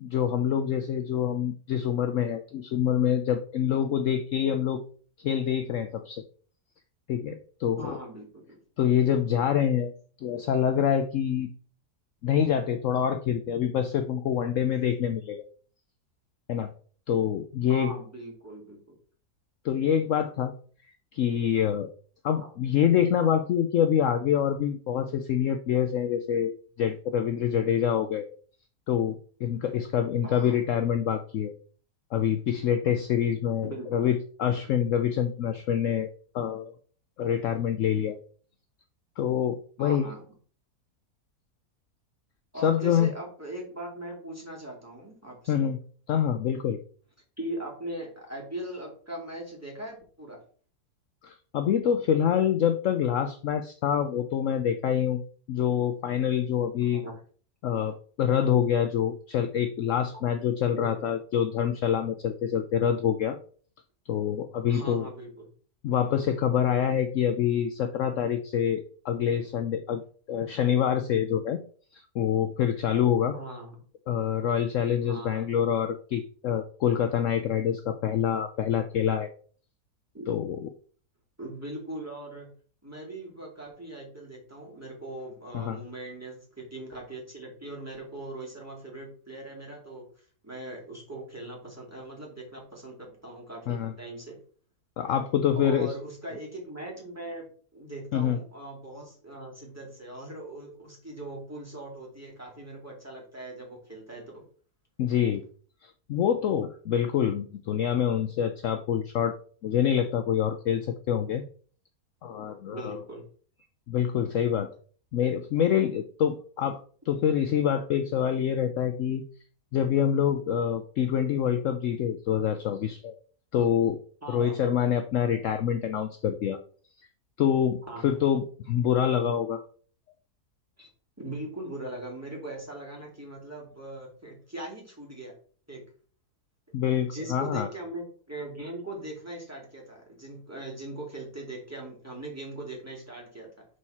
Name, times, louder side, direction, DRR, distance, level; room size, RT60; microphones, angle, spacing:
voice 1, 0.0-4.8 5.2-6.2 7.1-8.0 8.8-9.9 10.2-11.5 12.2-15.4 16.5-16.7 17.1-17.9 19.6-20.5 21.1-21.9 22.2-28.3 28.9-31.5 32.1-36.1 36.3-36.7 37.2-38.2 39.2-40.1 42.6-43.1 45.5-45.8 46.1-46.8 51.2-55.2 55.5-57.0 57.6-63.4 64.1-65.1 65.8-70.0 70.3-71.6 71.9-73.4 74.1-79.3 80.3-80.7 85.5-85.8 93.7-93.9 95.0-95.9 98.1-98.4 105.0-105.4 106.1-109.4 109.6-111.4 112.2-113.0 113.9-114.7 115.1-116.8 117.1-119.2 119.7-123.1 123.5-124.0 124.3-126.6 127.4-129.6 136.7-137.7, left 9 dB, 65° left, 7 dB, 0.8 m, -26 dB
voice 2, 7.8-8.6 17.7-18.9 22.4-22.5 30.2-30.6 33.6-34.1 39.8-40.2 42.5-45.7 47.4-50.4 56.9-57.1 60.8-61.1 64.7-65.5 73.3-73.8 75.0-75.5 80.1-80.3 81.4-82.5 82.8-90.1 90.4-94.4 95.6-97.4 97.7-104.4 112.6-113.2 124.2-124.9 127.9-128.2 130.8-130.9 131.2-135.3 135.7-135.8 136.9-143.6, right 1 dB, 10° right, -3 dB, 2.2 m, -40 dB
6.5 x 4.2 x 4.2 m, 0.43 s
omnidirectional pair, 1.7 m